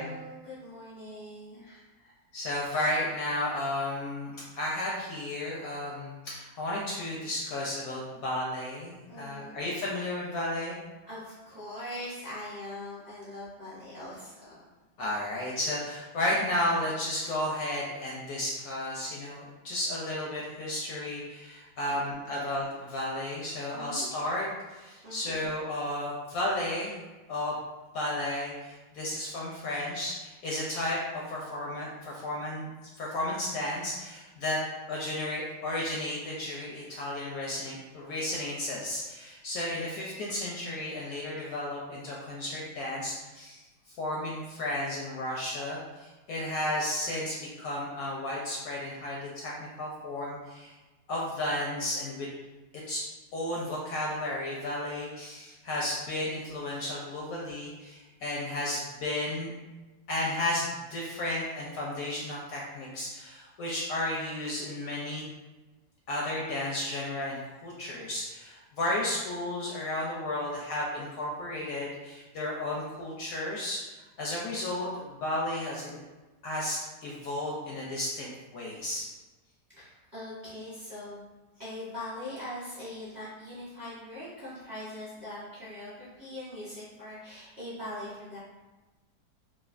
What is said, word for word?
Good morning. So for right now, um, I have here, um, I wanted to discuss about ballet. Uh, are you familiar with ballet? Of course, I am. I love ballet also. All right. So right now, let's just go ahead and discuss, you know, just a little bit history um, about ballet. So I'll Mm-hmm. start. So Mm-hmm. uh, ballet or ballet, this is from French, is a type of performance performance performance dance that originate, originated during Italian Renaissance- Renaissance. So in the fifteenth century and later developed into a concert dance formed in France and Russia. It has since become a widespread and highly technical form of dance, and with its own vocabulary, ballet has been influential globally and has been and has different and foundational techniques which are used in many other dance genres and cultures. Various schools around the world have incorporated their own cultures. As a result, ballet has, has evolved in a distinct ways. Okay, so a ballet as a uni- unified work comprises the choreography and music for a ballet production.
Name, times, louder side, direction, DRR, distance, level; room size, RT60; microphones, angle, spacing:
voice 1, 0.0-1.8 9.1-9.6 11.1-14.3 21.9-22.4 23.7-24.0 25.0-25.3 56.7-56.8 78.9-79.0 79.7-81.2 81.6-88.4, left 1 dB, 35° right, -11 dB, 0.7 m, -42 dB
voice 2, 2.3-10.8 15.0-26.9 27.3-27.5 27.9-32.7 33.0-34.6 34.9-50.7 51.1-52.3 52.9-53.0 53.3-59.5 60.1-65.3 66.1-73.8 74.2-76.0 76.4-79.0, left 1 dB, 70° left, -4 dB, 0.9 m, -33 dB
3.1 x 2.5 x 2.4 m, 1.2 s
omnidirectional pair, 1.8 m